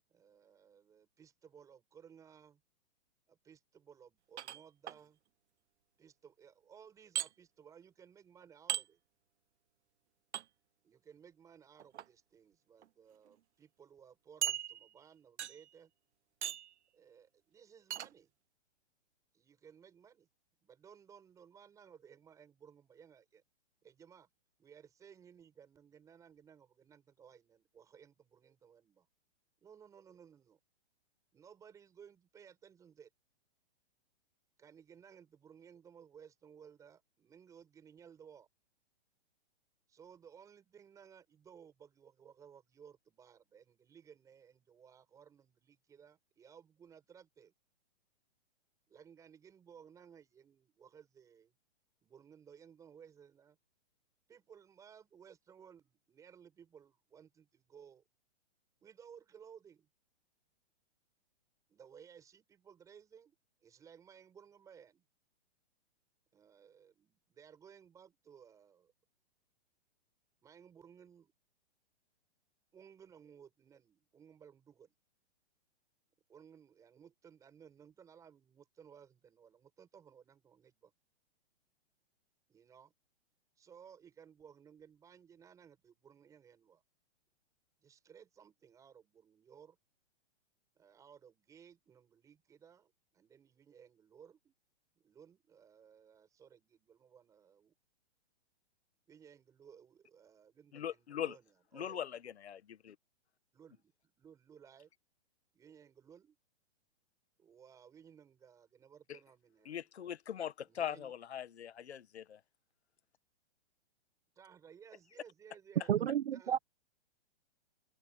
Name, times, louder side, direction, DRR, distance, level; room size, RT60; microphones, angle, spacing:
voice 1, 0.1-2.6 3.3-5.2 6.0-9.0 10.8-15.9 16.9-18.3 19.3-20.3 20.6-23.4 23.8-24.3 24.6-29.1 29.6-30.6 31.3-33.1 34.6-38.5 39.9-47.5 48.9-51.5 52.0-53.6 54.3-58.0 58.8-59.9 61.7-63.4 63.6-65.1 66.3-68.9 70.4-71.3 72.7-75.0 76.3-80.9 82.5-82.9 83.6-86.8 87.8-89.8 90.8-94.6 95.0-97.7 99.1-102.2 103.5-104.9 105.5-106.4 107.4-109.8 110.7-111.1 114.4-116.6, right 7 dB, 10° right, 6.9 m, -59 dB
sound 1, 4.4-5.0 7.2-7.3 8.7-8.9 10.3-10.5 11.8-12.1 12.8-12.9 13.3-13.4 14.4-15.0 15.4-15.7 16.4-16.7 17.9-18.1, right 11 dB, 85° right, 0.7 m, -38 dB
voice 2, 100.7-101.4 101.7-103.0 109.1-109.2 109.7-112.4, left 9 dB, 70° left, 1.8 m, -41 dB
voice 3, 115.9-116.6, right 10 dB, 65° right, 1.1 m, -31 dB
open air
hypercardioid pair, 175°, 34 cm